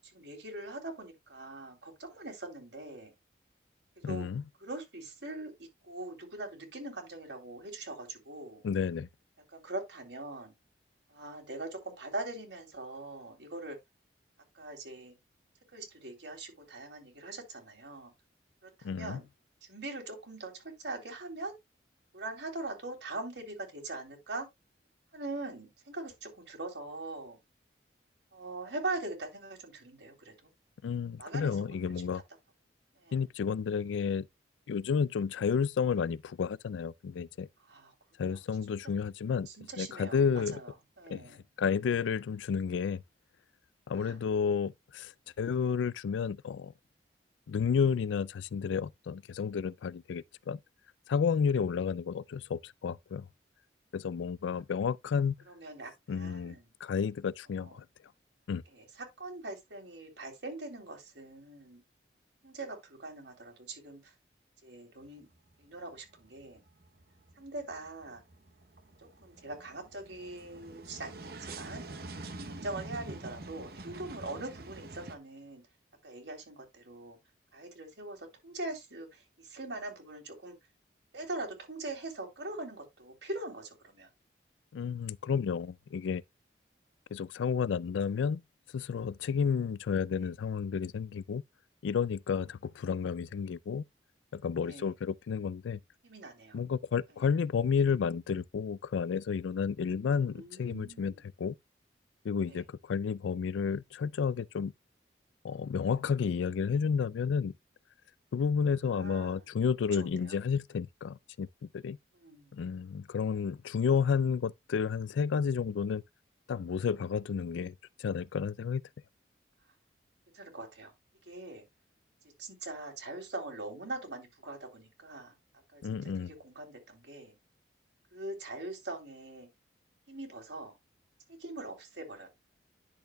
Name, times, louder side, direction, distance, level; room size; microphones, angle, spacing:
voice 1, 0.0-3.1 4.0-4.3 4.6-8.6 9.5-10.5 11.1-13.8 14.5-15.1 15.7-18.1 18.6-19.2 19.6-21.6 22.1-24.5 25.1-27.4 28.3-30.5 31.2-31.5 31.8-31.9 32.9-33.2 37.6-37.9 39.5-41.4 43.9-44.2 55.5-56.7 57.6-57.7 58.7-61.8 62.4-64.1 64.6-65.3 65.6-66.6 67.4-68.2 69.2-71.8 72.5-75.6 76.0-77.2 77.5-80.6 81.1-84.1 90.2-90.3 94.6-94.9 96.0-96.6 97.2-97.3 100.3-101.2 102.4-102.6 108.9-109.4 109.9-110.4 112.1-112.5 120.3-120.9 121.2-121.6 122.4-125.3 125.7-126.1 126.4-127.3 128.1-129.5 130.1-130.7 131.4-132.3, right 2 dB, 70° right, 2.7 m, -42 dB
voice 2, 4.0-4.4 8.6-9.1 18.8-19.2 30.8-32.2 33.1-34.3 34.7-37.5 38.2-39.5 39.8-40.6 41.1-41.2 41.6-43.0 43.9-45.1 45.4-46.7 47.5-50.6 51.1-53.3 53.9-55.4 56.1-57.8 58.5-58.6 84.7-86.2 87.1-88.4 88.7-91.4 91.8-93.8 94.3-95.8 96.5-101.5 102.2-104.7 105.4-107.5 108.3-111.5 111.7-112.0 112.5-116.0 116.5-118.8 125.8-126.3, left 6 dB, 85° left, 0.3 m, -31 dB
sound 1, 65.0-65.6 66.0-75.2, right 2 dB, 55° right, 0.8 m, -46 dB
10.5 x 6.5 x 2.2 m
head